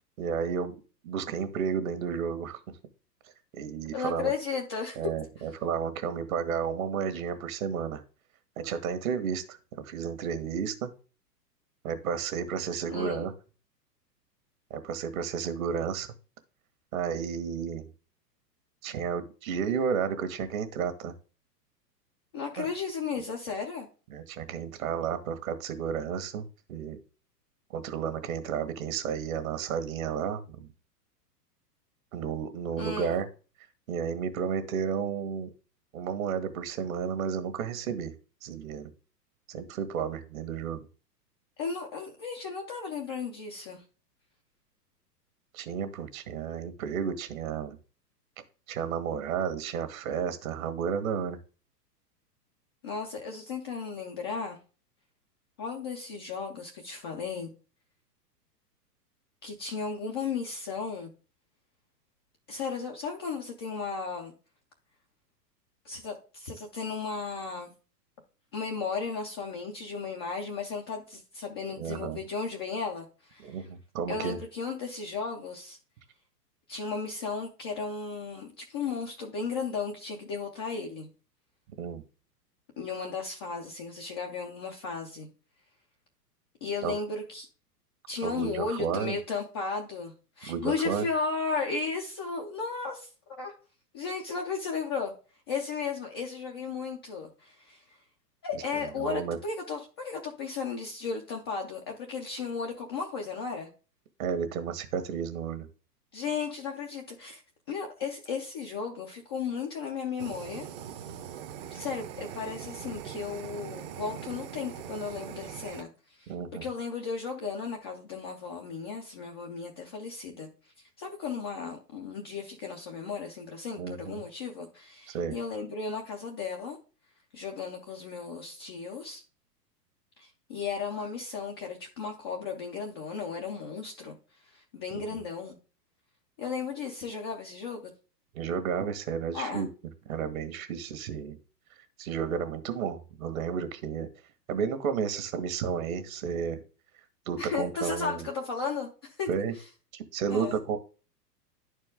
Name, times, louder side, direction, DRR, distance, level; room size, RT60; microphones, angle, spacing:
voice 1, 0.2-0.8 1.0-2.6 3.5-4.3 5.0-8.0 8.6-10.9 11.8-13.3 14.7-16.1 16.9-17.9 18.8-21.1 22.6-22.7 24.1-27.0 27.7-30.7 32.1-33.3 33.9-35.5 35.9-38.1 38.4-38.9 39.5-40.8 45.5-47.8 48.7-51.4 71.8-72.2 73.4-74.4 81.8-82.0 86.8-86.9 88.2-89.2 90.5-91.0 98.5-99.4 104.2-105.7 116.3-116.7 123.8-124.2 125.1-125.4 134.9-135.1 138.3-139.7 140.1-141.4 142.0-144.1 144.5-146.6 147.3-148.3 149.3-149.5 149.9-150.8, right 7 dB, 55° right, 9 dB, 1.4 m, -32 dB
voice 2, 3.9-5.1 12.9-13.3 22.3-23.9 32.8-33.2 41.6-43.8 52.8-54.6 55.6-57.5 59.4-61.1 62.5-64.3 65.8-67.7 68.5-73.6 74.1-75.8 76.7-81.1 82.8-85.3 86.6-87.5 88.1-93.1 93.4-93.5 93.9-95.1 95.5-98.0 98.4-103.7 106.1-107.4 107.7-110.7 111.7-120.5 121.0-126.8 127.3-129.2 130.2-134.1 134.4-135.6 136.4-137.8 139.3-139.7 147.4-149.3 150.3-150.6, left 5 dB, 20° left, 0 dB, 0.3 m, -35 dB
Fire, 110.2-115.8, right 9 dB, 35° right, 0.8 m, -41 dB
10.5 x 4.5 x 3.5 m, 0.36 s
hypercardioid pair, 115°, 49 cm